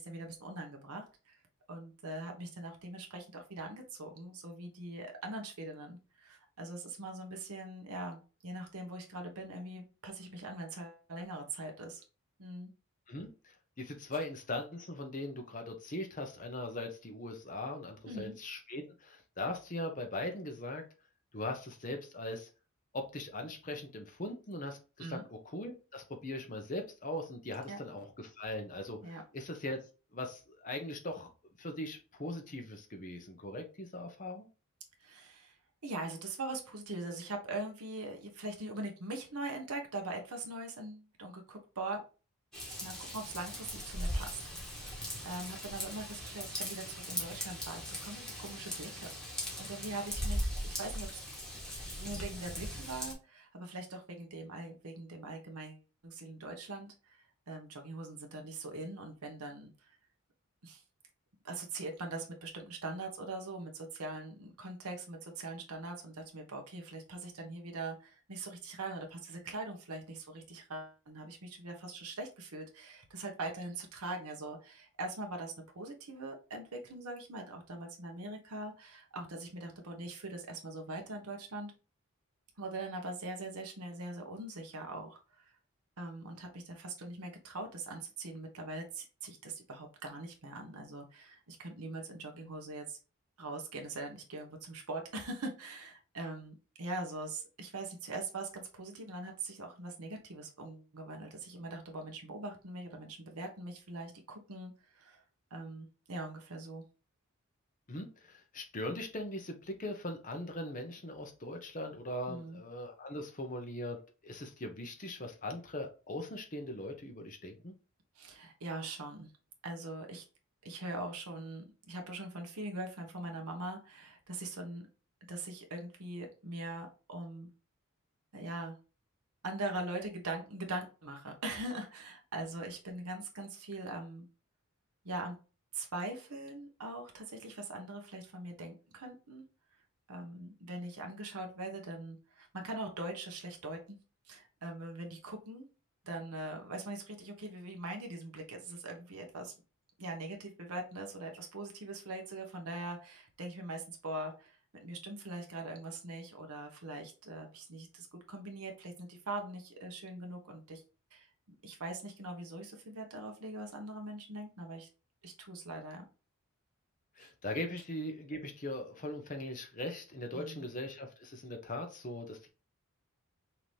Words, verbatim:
dann wieder ein bisschen unangebracht und äh, habe mich dann auch dementsprechend auch wieder angezogen, so wie die anderen Schwedinnen. Also es ist mal so ein bisschen, ja, je nachdem, wo ich gerade bin, irgendwie passe ich mich an, wenn es halt längere Zeit ist. Mhm. Mhm. Diese zwei Instanzen, von denen du gerade erzählt hast, einerseits die U S A und andererseits Mhm. Schweden, da hast du ja bei beiden gesagt, du hast es selbst als optisch ansprechend empfunden und hast gesagt, Mhm. oh cool, das probiere ich mal selbst aus und dir hat es dann Ja, auch gefallen. Also ja. ist das jetzt was eigentlich doch für dich Positives gewesen, korrekt, diese Erfahrung? Ja, also das war was Positives. Also, ich habe irgendwie vielleicht nicht unbedingt mich neu entdeckt, aber etwas Neues entdeckt und geguckt: „Boah, mal gucken, ob's langfristig zu mir passt.“ Ähm, habe dann aber immer das Gefühl, als ich dann wieder zurück in Deutschland war, so komische komische Blicke. Und irgendwie habe ich mich ich weiß nicht, ob's nur wegen der Blicke war, aber vielleicht auch wegen dem all wegen dem allgemeinen Stil in Deutschland. Ähm, Jogginghosen sind da nicht so in und wenn, dann assoziiert man das mit bestimmten Standards oder so, mit sozialen Kontext, mit sozialen Standards und dachte mir: „Boah, okay, vielleicht passe ich dann hier wieder nicht so richtig rein oder passt diese Kleidung vielleicht nicht so richtig rein.“ Dann habe ich mich schon wieder fast schon schlecht gefühlt, das halt weiterhin zu tragen. Also, erst mal war das 'ne positive Entwicklung, sage ich mal, auch damals in Amerika. Auch, dass ich mir dachte: „Boah, ne, ich führe das erst mal so weiter in Deutschland.“ Wurde dann aber sehr, sehr, sehr schnell sehr, sehr unsicher auch, ähm, und habe mich dann fast schon nicht mehr getraut, das anzuziehen. Mittlerweile zie ziehe ich das überhaupt gar nicht mehr an. Also, ich könnte niemals in Jogginghose jetzt rausgehen, es sei denn, ich gehe irgendwo zum Sport. Ähm, ja, so es ich weiß nicht, zuerst war es ganz positiv und dann hat es sich auch in was Negatives umgewandelt, dass ich immer dachte: „Boah, Menschen beobachten mich oder Menschen bewerten mich vielleicht, die gucken.“ Ähm, ja, ungefähr so. Mhm. Stören dich denn diese Blicke von anderen Menschen aus Deutschland Mhm. oder, äh, anders formuliert, ist es dir wichtig, was andere außenstehende Leute über dich denken? Ja, schon. Also, ich ich höre auch schon ich habe auch schon von vielen gehört, vor allem von meiner Mama, dass ich so 'n dass ich irgendwie mir um, ja, anderer Leute Gedanken Gedanken mache. Also, ich bin ganz, ganz viel am ja, am Zweifeln auch tatsächlich, was andere vielleicht von mir denken könnten. Ähm, wenn ich angeschaut werde, dann man kann auch Deutsche schlecht deuten. Ähm, wenn die gucken, dann, äh, weiß man nicht so richtig: „Okay, wie wie meinen die diesen Blick? Ist es irgendwie etwas, ja, negativ Bewertendes oder etwas Positives vielleicht sogar?“ Von daher denke ich mir meistens: „Boah, mit mir stimmt vielleicht grade irgendwas nicht oder vielleicht, äh, habe ich's nicht das gut kombiniert, vielleicht sind die Farben nicht, äh, schön genug.“ Und ich ich weiß nicht genau, wieso ich so viel Wert darauf lege, was andere Menschen denken, aber ich ich tue es leider, ja. Da gebe ich di gebe ich dir vollumfänglich recht. In der deutschen Mhm. Gesellschaft ist es in der Tat so, dass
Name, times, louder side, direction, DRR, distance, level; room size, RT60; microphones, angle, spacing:
voice 1, 0.0-1.4 1.7-12.0 12.4-12.7 18.1-18.4 25.0-25.2 27.7-27.8 29.0-29.2 35.0-35.6 35.8-42.0 42.8-45.0 45.2-49.1 49.6-51.2 52.0-60.0 60.6-60.8 61.4-81.7 82.6-85.5 86.0-93.0 93.4-105.2 105.5-106.8 112.3-112.6 118.1-119.3 119.6-120.2 120.6-124.9 125.3-127.5 128.3-128.8 129.4-134.3 135.0-135.4 135.7-139.4 140.1-144.0 144.3-145.6 146.0-149.5 150.0-160.8 161.1-161.3 161.6-164.9 165.2-166.0 167.2-167.3 170.3-170.7, right 2 dB, 90° right, 3 dB, 1.0 m, -42 dB
voice 2, 13.1-20.8 21.3-22.5 22.9-29.0 29.3-29.8 30.1-31.3 31.6-34.5 107.9-117.7 167.2-172.5, left 1 dB, 35° left, 4 dB, 0.9 m, -40 dB
Raindrop / Vehicle horn car horn honking / Trickle dribble, 42.5-53.1, equal, 5° left, 1.4 m, -39 dB
5.7 x 2.8 x 3.3 m, 0.33 s
head